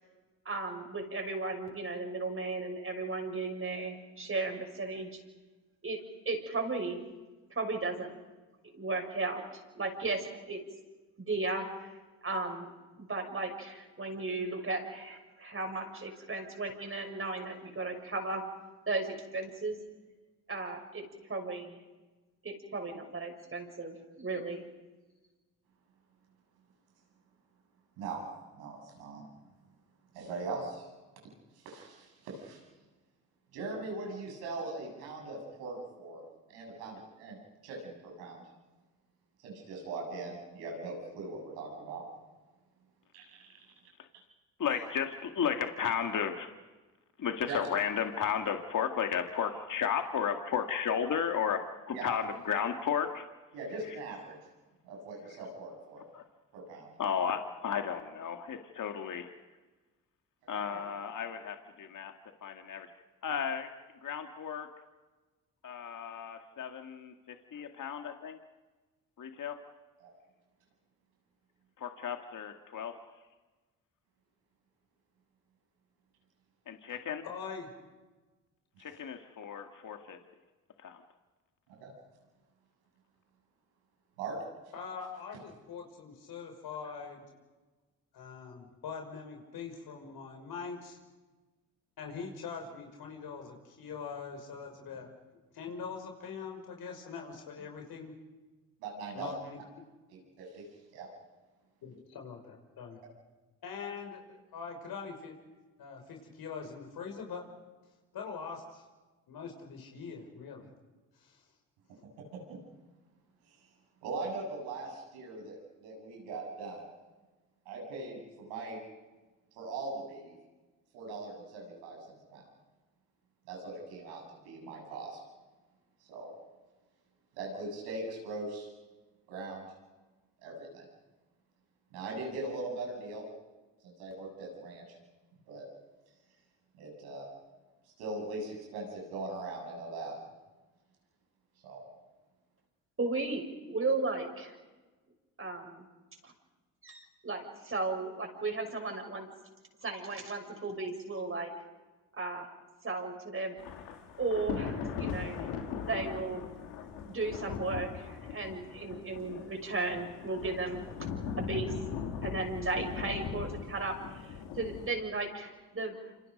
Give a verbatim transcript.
um, with everyone, you know, the middleman and everyone getting their share and percentage, it it probably probably doesn't work out. Like, yes, it's dear, um, but like when you look at how much expense went in it, knowing that you got to cover those expenses, uh, it's probably it's probably not that expensive, really. No, no, it's not. Anybody else? Jeremy, what do you sell a pound of pork for, and a pound of and chicken per pound? Since you just walked in, you have no clue what we're talking about. Like just like a pound of, with just yeah. a random pound of pork, like a pork chop or a pork shoulder or a yeah. pound of ground pork? Yeah, just an average of what you sell pork for per pound. Oh, I, I don't know. It's totally, uh, I would have to do math to find an average. Uh, ground pork, uh, seven fifty a pound, I think, retail. Pork chops are twelve. And chicken? Aye. Chicken is four four fifty a pound. Okay. Mark? Uh, I just bought some certified um, biodynamic beef from my mate, and he charged me twenty dollars a kilo, so that's about ten dollars a pound, I guess, and that was for everything. About nine dollars, eight fifty, yeah. Something like that. So, okay. And I could only fit uh, fifty kilos in the freezer, but that'll last most of this year, really. Well, I know the last steer that, that we got done, I paid for my, for all the beef, four dollars and seventy-five cents a pound. That's what it came out to be, my cost. So that includes steaks, roast, ground, everything. Now I did get a little better deal since I worked at the ranch, but it uh, still least expensive going around. I know that. So. Well, we will like, um, like sell. Like we have someone that wants saying like wants a full beast, will like uh, sell to them, or you know they will do some work and in, in return we'll give them a beast and then they pay for it to cut up. So then like the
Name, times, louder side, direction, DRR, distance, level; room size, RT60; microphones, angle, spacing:
voice 1, 0.4-5.2 5.8-6.0 6.2-7.0 7.5-8.2 8.7-9.4 9.7-10.6 11.2-12.0 12.2-18.4 18.9-19.8 20.5-21.8 22.4-24.6 143.0-144.5 145.4-145.8 146.2-146.3 146.8-149.3 149.8-151.5 152.2-152.5 152.8-153.5 154.2-155.5 155.8-156.4 157.1-161.1 161.4-161.7 162.2-166.0, right 3 dB, 35° right, 3 dB, 6.4 m, -35 dB
voice 2, 28.5-29.2 30.1-30.9 31.6-32.6 33.5-36.2 36.5-38.4 39.4-42.0 43.1-43.4 44.7-44.8 47.5-47.7 51.9-52.1 53.5-54.4 54.8-56.0 56.5-56.9 70.0-70.1 78.8-79.0 81.8-81.9 84.2-84.4 98.8-99.3 100.1-100.6 100.9-101.1 112.3-112.6 114.0-116.8 117.7-118.8 119.6-120.3 120.9-122.4 123.5-125.2 126.1-126.3 127.3-128.7 129.3-129.7 130.4-130.9 131.9-133.2 133.8-134.8 135.5-135.6 136.8-137.3 138.0-140.1 141.6-141.8, right 3 dB, 90° right, 0 dB, 7.5 m, -40 dB
voice 3, 44.6-46.5 47.2-51.6 51.9-53.2 56.1-56.2 57.0-59.3 60.5-62.1 62.4-62.9 63.2-63.7 64.0-64.7 65.6-68.4 69.2-69.5 71.8-72.9 76.7-77.2 78.8-80.2 80.8-81.0, left 7 dB, 55° left, 5 dB, 2.0 m, -33 dB
voice 4, 77.2-77.7 84.7-87.2 88.1-91.0 92.0-95.1 95.5-98.1 99.1-99.6 101.8-103.0 103.6-105.4 105.8-107.5 108.1-108.8 109.3-110.7 111.2-111.3, left 5 dB, 70° left, 3 dB, 5.9 m, -43 dB
Thunder / Rain, 153.6-164.9, left 7 dB, 90° left, 2.6 m, -39 dB
27.5 x 27.0 x 5.3 m, 1.2 s
supercardioid pair, 55°, 38 cm